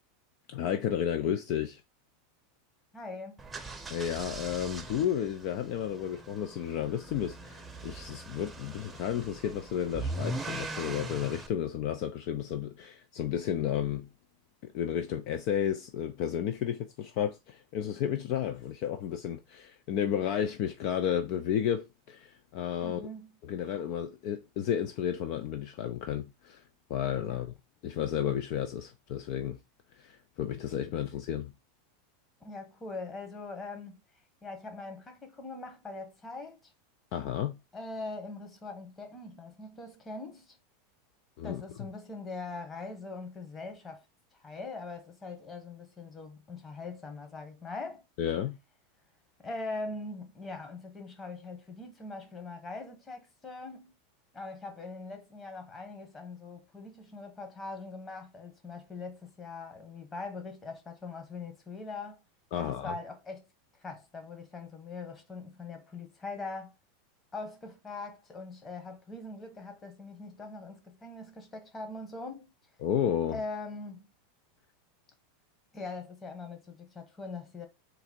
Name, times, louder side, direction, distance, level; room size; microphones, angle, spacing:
voice 1, 0.5-1.8 3.9-14.1 14.6-23.0 23.5-26.6 26.9-27.5 27.8-29.6 30.0-31.5 37.1-37.6 41.4-41.6 48.2-48.6 62.5-62.9 72.8-73.4, left 9 dB, 55° left, 0.5 m, -32 dB
voice 2, 2.9-3.5 22.8-23.4 27.3-27.4 32.4-34.0 34.4-36.7 37.7-40.6 41.4-44.0 44.3-48.0 49.4-53.9 54.3-62.2 62.5-63.5 63.8-66.7 67.3-72.5 73.3-74.1 75.7-77.7, left 3 dB, 25° left, 1.4 m, -42 dB
car engine starting, 3.4-11.5, right 2 dB, 15° right, 0.7 m, -41 dB
4.0 x 2.6 x 4.3 m
hypercardioid pair, 100°, 0 cm